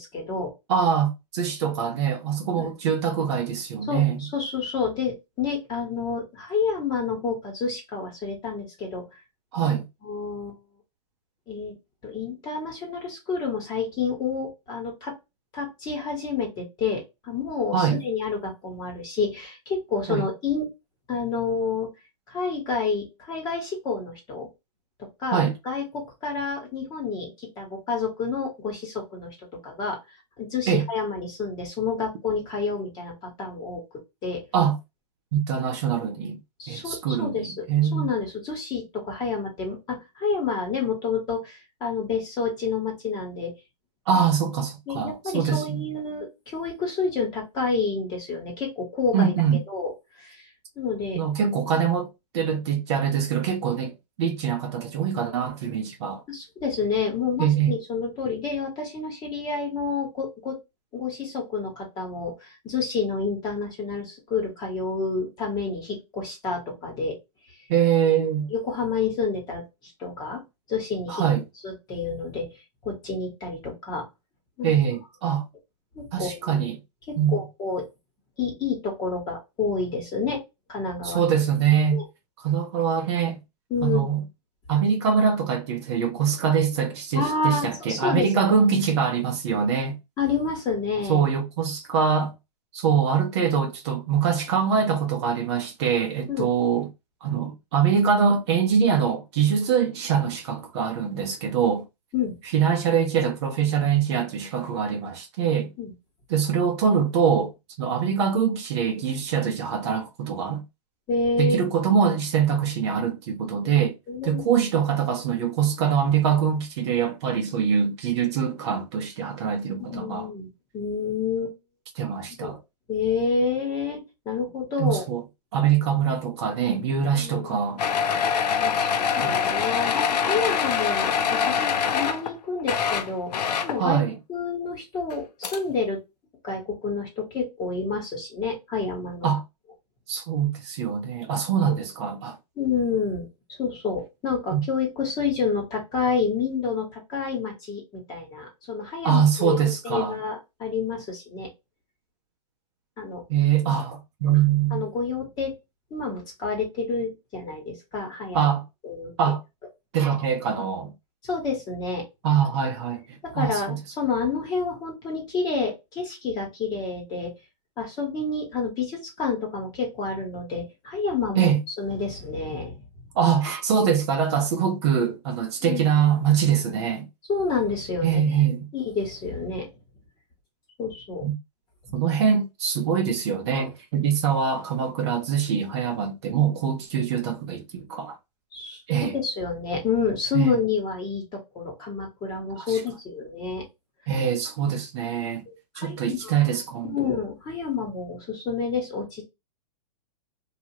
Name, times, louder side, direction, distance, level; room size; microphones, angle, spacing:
voice 1, 0.0-0.5 2.5-2.7 3.8-4.0 4.3-9.0 10.0-10.6 11.5-11.7 12.0-15.1 15.5-20.7 21.1-21.9 22.3-24.5 25.0-29.3 29.6-30.0 30.4-33.8 34.2-34.4 36.6-37.5 37.9-43.5 44.9-49.3 49.7-49.9 50.2-50.5 50.8-51.2 51.7-51.8 56.3-60.6 60.9-67.2 68.5-70.4 70.7-71.2 71.6-72.5 72.8-74.1 74.6-74.7 75.9-76.6 77.1-77.9 78.4-80.4 80.7-81.2 81.9-82.0 83.7-84.1 87.1-88.3 90.2-91.2 96.3-96.5 102.1-102.4 105.8-105.9 111.1-111.6 114.1-114.5 119.8-121.5 122.4-122.6 122.9-125.0 127.2-127.7 128.6-133.3 133.6-134.0 134.3-136.0 136.4-139.3 141.7-141.8 142.6-143.3 143.6-151.5 153.0-153.2 154.7-155.5 155.9-158.5 158.8-159.3 161.2-162.0 163.2-167.3 167.8-172.8 175.6-175.8 177.3-178.2 178.7-179.7 180.8-181.3 188.5-193.6 195.5-196.3 196.9-199.2, left 5 dB, 20° left, 1.2 m, -29 dB
voice 2, 0.7-4.3 9.5-9.8 17.7-18.0 20.1-20.2 25.3-25.5 30.7-30.8 34.5-34.8 35.3-36.4 36.7-38.1 44.1-46.0 49.1-49.6 51.1-52.1 52.3-56.2 57.4-57.7 67.7-68.5 71.1-71.4 74.6-75.4 76.1-76.8 77.2-77.4 81.0-82.0 82.4-83.4 83.8-84.2 84.7-90.0 91.1-92.3 92.7-96.9 97.2-101.8 102.5-105.7 106.3-107.5 107.8-110.6 111.4-114.0 114.2-120.3 122.0-122.6 124.8-125.2 125.5-127.8 129.2-129.3 133.8-134.2 139.2-139.4 140.1-142.4 144.5-144.6 149.0-150.1 153.3-154.9 158.3-158.6 159.2-159.4 159.9-160.9 162.2-163.8 171.4-171.6 173.2-177.1 178.0-178.7 181.2-181.3 181.9-188.2 188.9-189.1 190.3-190.5 192.6-192.8 194.1-195.4 195.8-197.0, right 7 dB, 40° right, 0.7 m, -23 dB
sound 1, 127.8-132.3 132.6-133.8 135.1-135.2 135.4-135.6, left 7 dB, 75° left, 0.6 m, -24 dB
2.8 x 2.4 x 2.8 m
hypercardioid pair, 155°, 21 cm